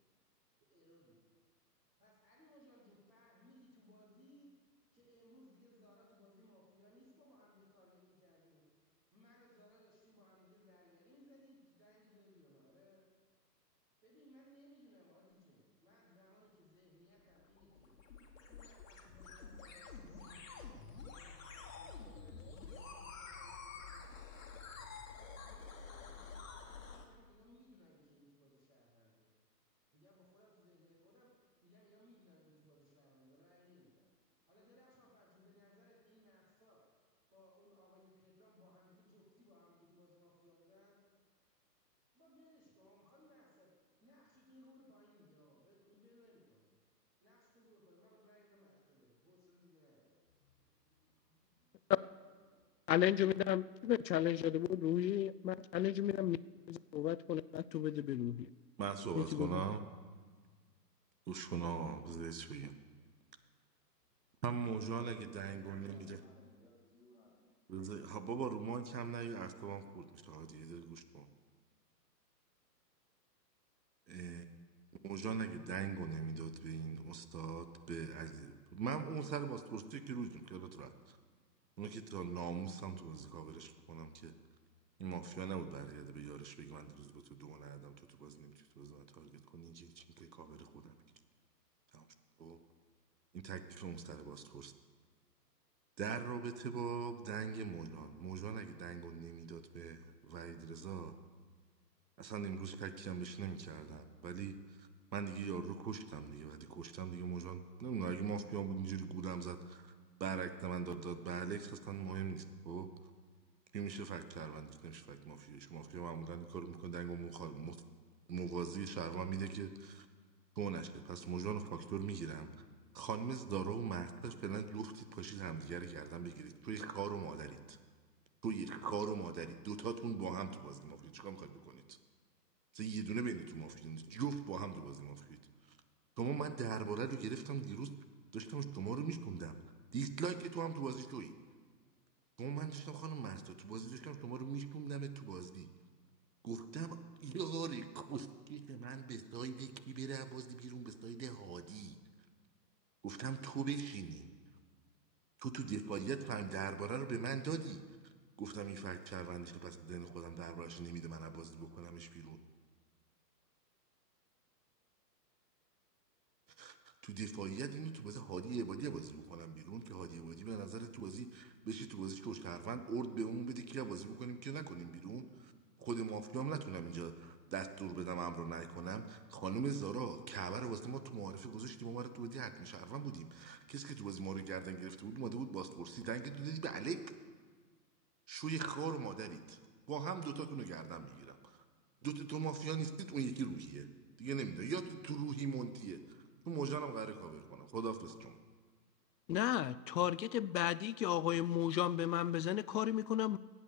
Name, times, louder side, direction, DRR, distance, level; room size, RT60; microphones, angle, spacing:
voice 1, 0.6-1.2 2.0-4.5 4.9-8.6 9.1-13.0 14.0-18.0 18.5-24.4 25.1-29.3 29.9-34.0 34.5-36.9 37.3-41.0 42.1-43.7 44.0-46.7 47.2-50.1, left 1 dB, 10° right, -8 dB, 1.0 m, -65 dB
sound 1, 17.2-27.1, left 5 dB, 50° left, 1.7 m, -50 dB
voice 2, 50.2-51.9 52.4-52.9 64.0-64.4 64.9-67.6, left 2 dB, 30° left, -3 dB, 3.0 m, -64 dB
voice 3, 52.9-56.4 56.7-58.5 59.2-59.6 199.3-203.4, left 12 dB, 80° left, 19 dB, 0.6 m, -34 dB
voice 4, 58.8-59.8 61.3-62.7 64.4-66.2 67.7-71.3 74.1-74.5 75.0-81.2 81.8-84.4 85.0-90.9 91.9-92.1 92.4-92.6 93.3-94.7 96.0-101.1 102.2-109.9 110.2-112.9 113.7-117.8 118.3-120.1 120.6-122.5 122.9-127.8 128.4-132.0 132.7-135.4 135.7-135.8 136.2-137.9 138.3-139.6 139.9-141.3 142.4-145.7 146.4-152.0 153.0-154.3 155.4-157.8 158.4-162.4 166.6-166.8 167.0-175.5 175.8-187.0 188.3-189.6 189.9-191.6 192.0-193.9 194.2-198.4, right 6 dB, 85° right, 11 dB, 1.2 m, -42 dB
12.0 x 8.5 x 6.7 m, 1.5 s
hypercardioid pair, 160°, 50 cm